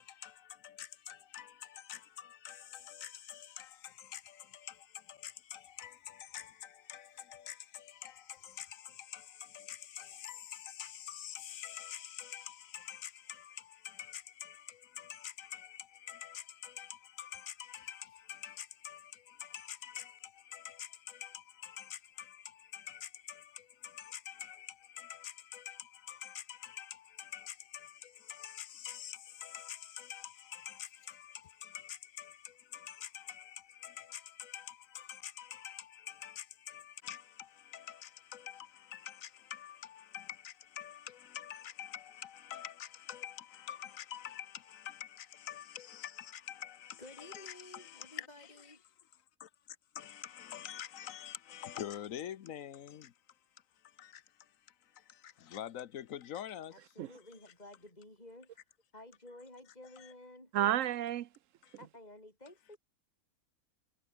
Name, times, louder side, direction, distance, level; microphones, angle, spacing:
voice 1, 0.0-48.5 49.4-49.5 49.9-53.1 53.8-54.5 54.8-56.7 60.0-60.1 61.6-61.8, left 10 dB, 70° left, 1.2 m, -47 dB
voice 2, 47.0-48.8 56.7-58.6 58.9-60.5 61.8-62.8, left 1 dB, 25° left, 7.4 m, -53 dB
voice 3, 60.5-61.3, right 11 dB, 65° right, 0.9 m, -30 dB
omnidirectional pair, 1.5 m